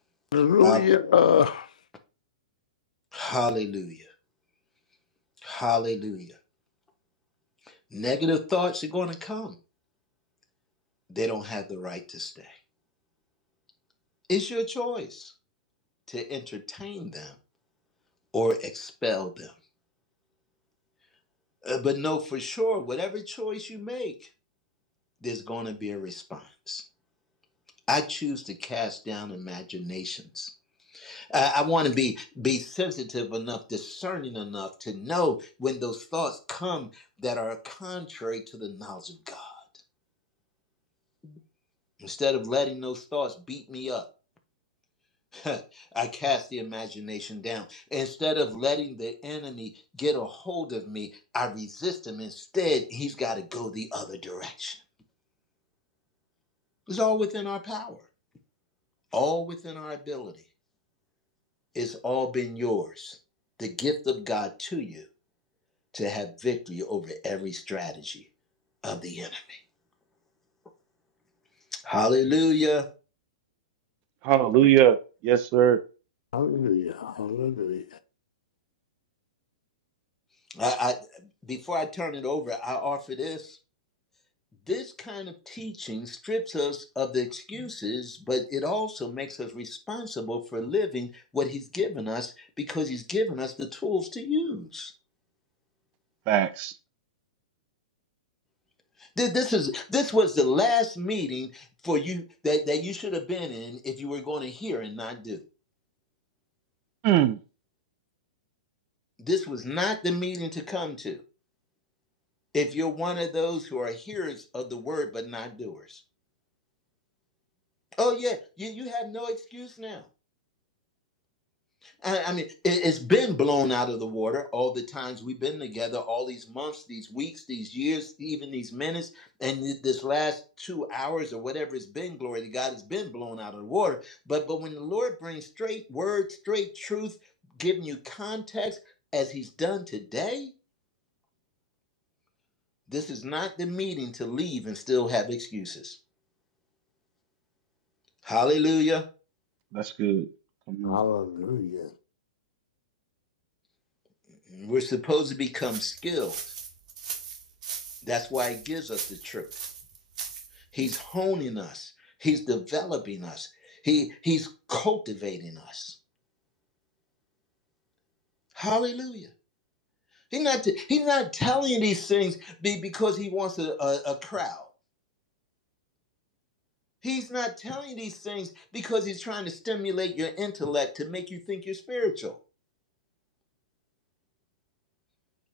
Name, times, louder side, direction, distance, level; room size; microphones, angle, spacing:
voice 1, 0.3-1.7 76.3-77.8 150.8-151.9, left 8 dB, 80° left, 0.6 m, -23 dB
voice 2, 3.1-4.1 5.4-6.4 7.7-9.5 11.1-12.6 14.3-15.3 16.1-17.3 18.3-19.5 21.6-24.1 25.2-26.8 27.9-30.5 30.9-39.6 41.2-41.4 42.0-44.0 45.3-51.1 51.3-54.8 56.9-58.0 59.1-60.3 61.7-63.2 63.6-65.1 65.9-68.2 68.8-69.6 71.7-72.9 80.5-83.6 84.7-94.9 99.2-105.4 109.2-111.2 112.5-116.0 118.0-120.0 121.8-137.1 137.6-138.8 139.1-140.5 142.9-146.0 148.2-149.0 154.5-156.4 158.0-159.5 160.7-161.9 162.2-165.9 168.5-169.3 170.3-174.7 177.0-182.4, left 3 dB, 10° left, 1.3 m, -29 dB
voice 3, 74.2-75.0 75.2-75.8 96.3-96.7 107.0-107.4 149.7-150.3 150.7-151.0, right 11 dB, 35° right, 0.7 m, -21 dB
Footsteps In Slush, 155.6-161.2, right 7 dB, 65° right, 1.5 m, -39 dB
8.4 x 5.2 x 2.9 m
hypercardioid pair, 135°, 4 cm